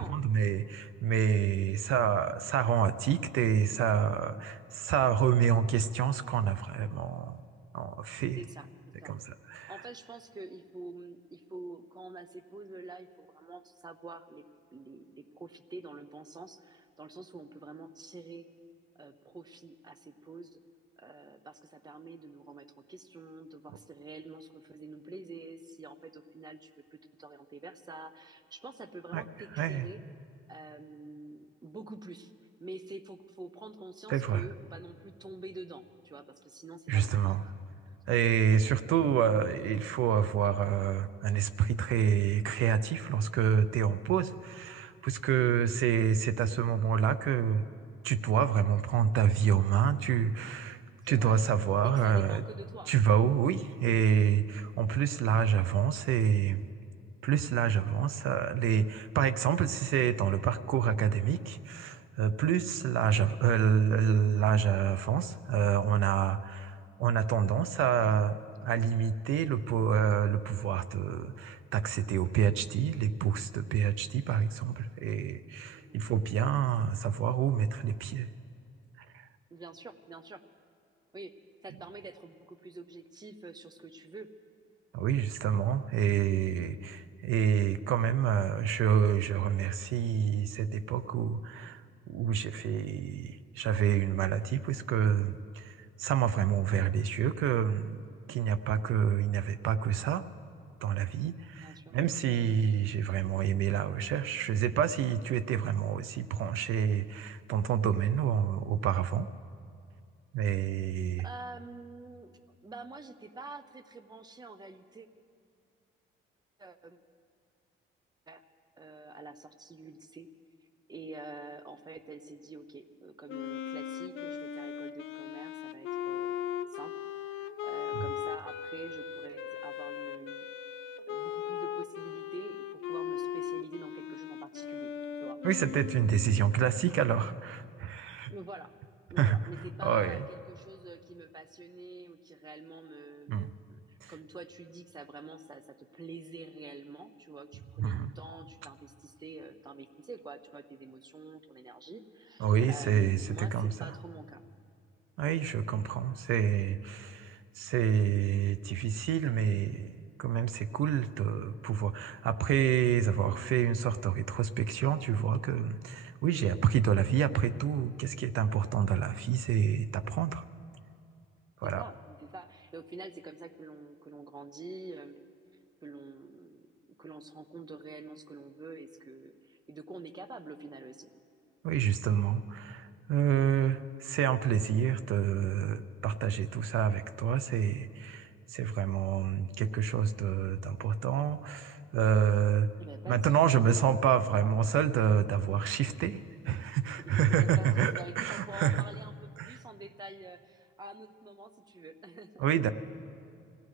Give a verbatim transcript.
mais, mais ça, ça rend addict et ça, ça remet en question ce qu'on a vraiment en C'est fait. ça, c'est C'est ça. comme ça. En fait, je pense qu'il faut, il faut, quand on a ces pauses-là, il faut vraiment savoir les, les- les profiter dans le bon sens, dans le sens où on peut vraiment tirer euh, profit à ces pauses, euh, parce que ça permet de nous remettre en question, de voir si réellement ce qu'on faisait nous plaisait, si en fait au final tu peux plutôt t'orienter vers ça. Je pense que ça peut Ouais, vraiment ouais, t'éclairer euh, beaucoup plus. Mais il faut, faut prendre c'est conscience vrai, que faut pas non plus tomber dedans, tu vois, parce que sinon c'est pas bon. justement. Et surtout, euh, il faut avoir euh, un esprit très créatif lorsque tu es en pause, puisque c'est, c'est à ce moment-là que tu dois vraiment prendre ta vie en main, tu, C'est tu dois vrai. Et que savoir, ça euh, dépend que de tu toi. vas où, oui. Et en plus, l'âge avance et plus l'âge avance, euh, les, par exemple, si c'est dans le parcours académique, euh, plus l'âge euh, l'âge avance, euh, on a, on a tendance à, à limiter le, po- euh, le pouvoir de, d'accéder au PhD, les bourses de PhD par exemple. Et il faut bien savoir où mettre les pieds. Bien sûr, bien sûr. Oui, ça te permet d'être beaucoup plus objectif euh, sur ce que tu veux. Oui, justement. Et, et quand même, euh, je, je remercie cette époque où, où j'ai fait, j'avais une maladie, puisque ça m'a vraiment ouvert les yeux que, qu'il n'y a pas que, il n'y avait pas que ça dans la vie. Bien sûr. Même si j'ai vraiment aimé la recherche, je ne sais pas si tu étais vraiment aussi branché dans ton domaine au- auparavant, mais Euh, bah moi, j'étais pas très très branchée en réalité euh, euh, à la sortie du lycée. Et euh, en fait, elle s'est dit, ok, euh, comme euh, classique, je vais faire école de commerce, ça va être euh, simple. Euh, comme ça, après, je pourrais avoir une, beaucoup plus de possibilités pour pouvoir me spécialiser dans quelque chose en particulier, tu vois. oui, c'était une décision classique alors. Mais voilà, voilà. Mais c'est Oui. pas quelque chose qui me passionnait ou qui réellement me, Hmm. comme toi tu le dis que ça vraiment ça, ça te plaisait réellement, tu vois, que tu prenais du temps, tu t'investissais, euh, t'investissais quoi, tu vois, tes émotions, ton énergie. Oui, c'est, Euh, c'était moi, comme c'est pas ça. trop mon cas. Oui, je comprends. C'est, c'est difficile, mais quand même, c'est cool de pouvoir. Après avoir fait une sorte de rétrospection, tu vois que oui, j'ai appris de la vie. Après tout, qu'est-ce qui est important dans la vie, c'est d'apprendre. C'est Voilà. ça, c'est ça. Et au final, c'est comme ça que l'on que l'on grandit, euh, que l'on que l'on se rend compte de réellement ce que l'on veut et ce que et de quoi on est capable au final aussi. Oui, justement. Euh, c'est un plaisir de partager tout ça avec toi. C'est, c'est vraiment quelque chose de- d'important. Euh, Eh ben, pas de Maintenant, je souci. me sens pas vraiment seul de- d'avoir shifté. Eh ben, super. Écoute, on pourra en parler un peu plus en détail euh, à un autre moment si tu veux. Oui,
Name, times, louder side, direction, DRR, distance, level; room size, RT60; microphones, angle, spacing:
voice 1, 0.0-7.4 7.7-8.4 9.0-9.8 29.1-29.2 29.5-29.9 34.1-34.5 36.9-37.4 38.1-47.6 48.0-50.8 51.1-52.4 52.9-56.6 57.2-78.3 79.0-79.3 84.9-91.8 92.1-98.0 98.3-100.3 100.8-109.3 110.3-111.3 128.0-128.1 135.4-138.3 139.2-139.4 139.8-140.3 143.3-143.5 144.0-144.1 147.8-148.1 152.4-153.9 155.2-170.4 171.6-171.8 181.6-192.7 193.1-196.2 196.4-198.8 199.4-199.6 202.4-202.7, right 8 dB, 90° right, 14 dB, 0.6 m, -28 dB
voice 2, 8.4-8.7 9.0-9.1 9.7-14.4 14.7-18.5 19.0-20.6 21.0-30.0 30.5-32.3 32.6-37.6 37.8-38.0 38.5-38.6 39.0-39.1 44.7-44.9 45.4-45.5 51.0-51.4 51.8-52.9 75.7-76.0 79.5-80.4 81.1-81.3 81.6-84.3 86.6-86.7 101.6-102.0 111.2-115.1 116.6-117.0 118.3-118.4 118.8-120.3 120.9-126.4 126.7-126.9 127.2-130.5 131.1-134.9 135.2-135.4 138.2-138.7 139.1-154.4 166.3-166.6 171.6-175.2 175.8-176.7 177.0-181.1 192.8-193.2 193.5-194.5 196.5-202.5, right 3 dB, 20° right, 10 dB, 0.8 m, -47 dB
Wind instrument woodwind instrument, 123.3-136.7, left 9 dB, 80° left, 0.7 m, -38 dB
26.0 x 17.0 x 3.2 m, 2.4 s
cardioid pair, 120°, 20 cm